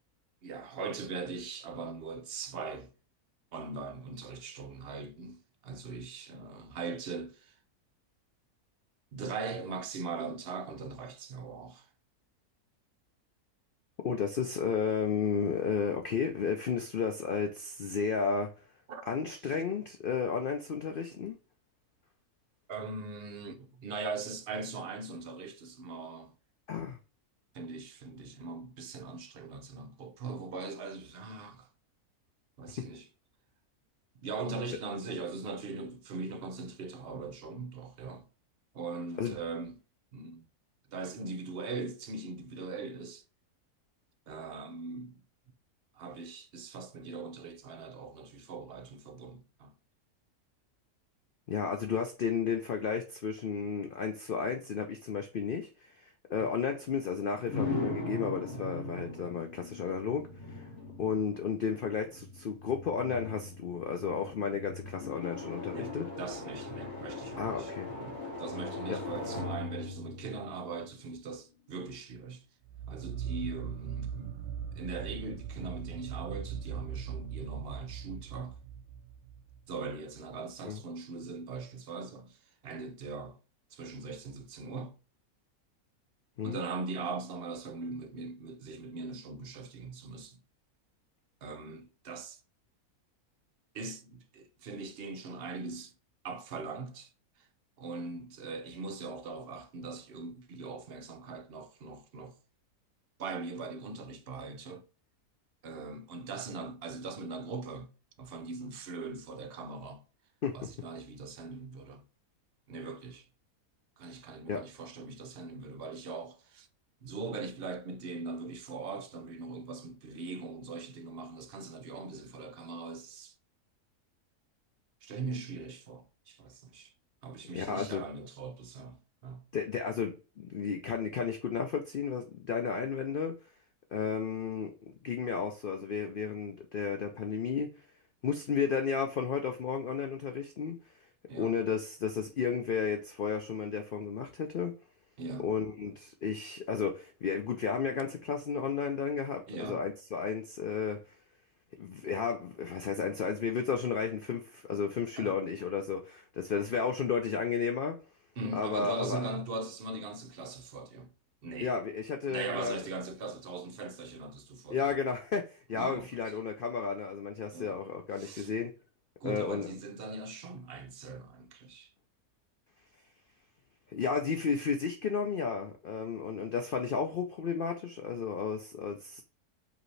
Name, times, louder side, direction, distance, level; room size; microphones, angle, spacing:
voice 1, 0.4-2.9 3.5-7.6 9.1-11.9 18.9-19.1 19.4-19.6 22.7-26.4 27.5-31.7 32.6-33.1 34.2-38.3 38.7-39.8 40.1-40.5 40.9-43.2 44.3-45.2 46.0-49.7 56.4-56.6 65.7-72.4 72.9-74.4 74.8-78.6 79.7-83.4 83.7-84.9 86.4-90.4 91.4-92.4 93.7-95.9 96.2-97.1 97.4-97.5 97.8-102.4 103.2-104.9 105.6-107.9 108.2-110.0 110.5-112.0 112.7-113.3 114.0-116.7 117.0-123.3 125.0-126.9 127.2-129.4 141.3-141.5 145.2-145.5 149.5-149.8 155.2-155.4 158.4-161.1 161.4-161.7 162.3-164.9 165.7-166.1 167.5-167.8 168.2-168.5 169.2-171.9, right 4 dB, 55° right, 0.7 m, -40 dB
voice 2, 14.0-18.5 19.1-21.4 26.7-27.0 32.8-32.9 39.2-39.4 51.5-60.3 60.5-60.7 61.0-66.1 67.4-67.9 68.9-69.0 80.6-80.8 86.4-86.6 110.4-110.6 114.5-114.6 127.5-128.0 129.5-133.3 133.9-134.7 135.0-137.7 138.2-140.8 141.3-144.7 145.4-151.0 151.8-158.0 158.5-159.3 161.6-162.8 164.7-168.7 169.2-169.7 173.9-179.2, left 6 dB, 70° left, 0.5 m, -33 dB
sound 1, 57.5-71.3, left 3 dB, 45° left, 2.4 m, -40 dB
sound 2, 72.7-80.0, right 8 dB, 75° right, 1.0 m, -40 dB
5.0 x 2.9 x 3.2 m
omnidirectional pair, 1.6 m